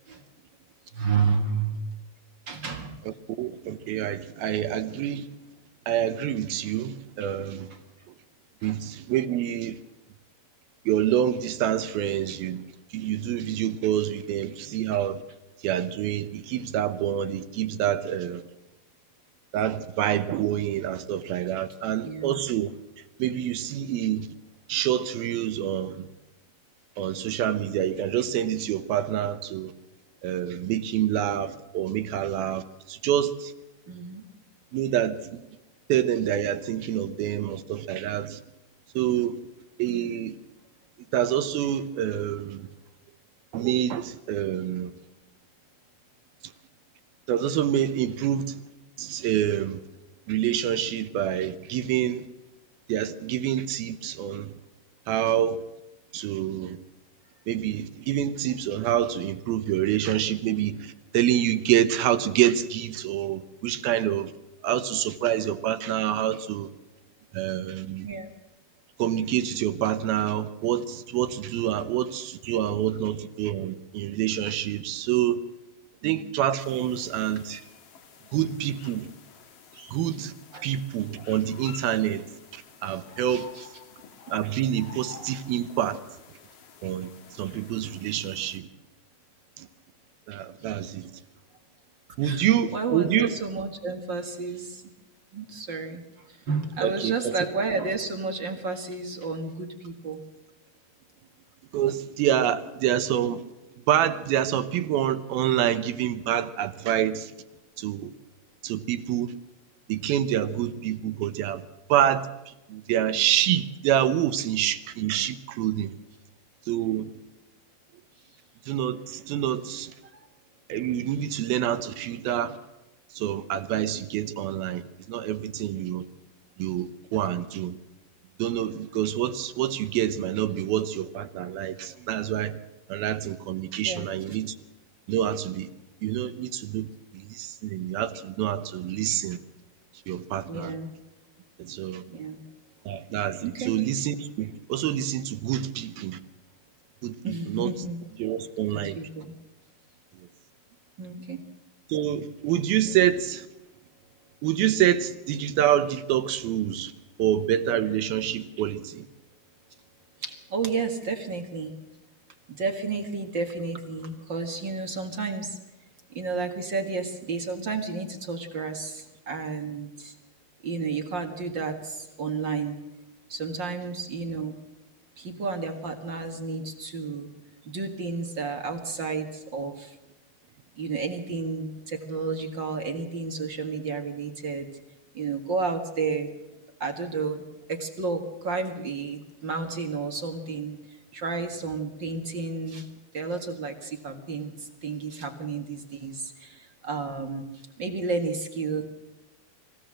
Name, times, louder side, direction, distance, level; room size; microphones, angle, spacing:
voice 1, 0.9-1.8 2.5-3.0 8.6-8.7 22.0-22.4 33.9-34.2 39.9-40.2 68.0-68.3 76.0-76.2 77.5-77.6 79.7-79.9 80.5-80.7 83.3-83.6 92.2-92.5 92.7-94.8 95.3-96.0 96.3-100.2 120.1-120.2 131.9-132.1 133.8-134.1 140.5-140.9 142.1-142.4 143.4-143.7 147.2-148.0 148.7-149.3 151.0-151.4 152.8-153.0 160.2-161.7 162.5-165.6 166.1-170.1 170.6-172.8 173.3-174.5 175.2-177.3 177.6-179.9 180.8-184.7 185.1-186.3 186.8-187.4 187.7-190.8 191.1-192.9 193.1-197.4 197.8-198.9, right 4 dB, 50° right, 1.4 m, -31 dB
voice 2, 3.1-5.3 5.9-7.7 8.1-8.2 8.6-9.8 10.9-12.6 12.9-15.2 15.6-18.5 19.5-22.7 23.2-24.3 24.7-26.1 27.0-29.7 30.2-33.5 34.7-35.4 35.9-38.4 39.0-39.4 39.8-40.4 41.1-42.7 43.5-44.9 47.3-48.6 49.0-49.8 50.3-52.3 52.9-54.5 55.1-55.6 56.1-56.8 57.5-64.3 64.6-66.7 67.3-68.1 69.0-75.4 76.0-77.6 78.3-79.1 79.9-80.3 80.6-82.3 82.5-83.5 84.3-86.0 86.8-88.7 89.6-89.7 90.3-91.1 92.2-93.3 96.8-97.3 101.7-103.4 103.9-107.3 107.8-108.1 108.6-109.3 109.9-111.6 111.9-115.9 116.7-117.1 118.7-119.9 120.7-122.6 123.1-126.1 126.6-127.8 128.4-132.6 132.9-134.6 135.1-135.7 136.0-136.9 137.1-139.4 140.1-140.7 141.6-142.0 142.9-146.2 147.0-147.7 148.2-149.0 151.9-153.5 154.4-156.9 157.2-159.1, right 11 dB, 75° right, 2.6 m, -27 dB
sound 1, 76.6-88.6, left 7 dB, 60° left, 3.2 m, -50 dB
24.5 x 16.0 x 7.7 m
omnidirectional pair, 4.7 m